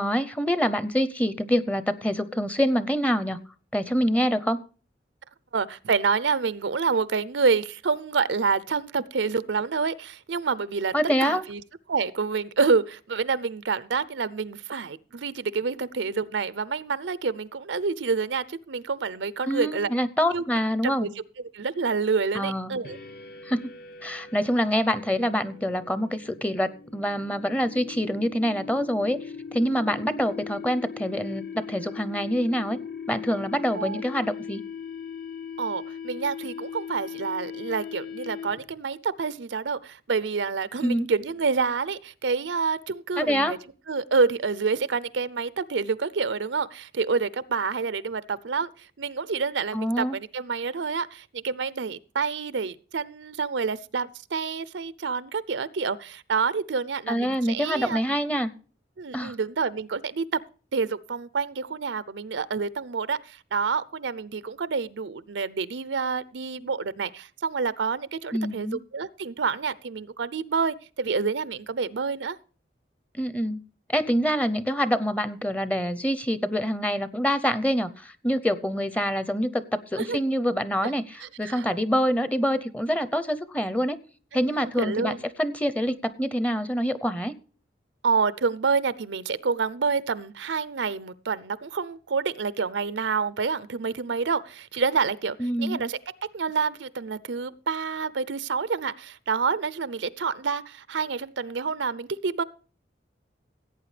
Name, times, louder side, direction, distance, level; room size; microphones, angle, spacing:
voice 1, 0.0-3.4 3.7-4.6 10.9-11.4 19.5-21.1 22.3-22.8 23.4-23.6 24.0-29.2 29.5-32.8 33.1-34.6 40.8-41.1 43.2-43.5 49.7-50.2 57.1-58.5 59.1-59.4 68.3-68.8 73.1-73.6 73.9-84.0 84.3-87.3 95.4-95.8, equal, 10° left, 0.7 m, -26 dB
voice 2, 5.5-11.6 11.9-19.9 20.3-20.4 20.8-20.9 21.5-23.0 33.7-34.0 35.6-43.6 43.9-48.7 49.0-58.0 59.0-60.2 60.7-72.4 80.0-80.2 81.2-81.7 84.3-85.2 88.0-96.0 96.3-102.4, right 5 dB, 85° right, 0.6 m, -28 dB
sound 1, 22.8-38.8, left 6 dB, 55° left, 1.2 m, -39 dB
16.5 x 8.8 x 3.3 m
head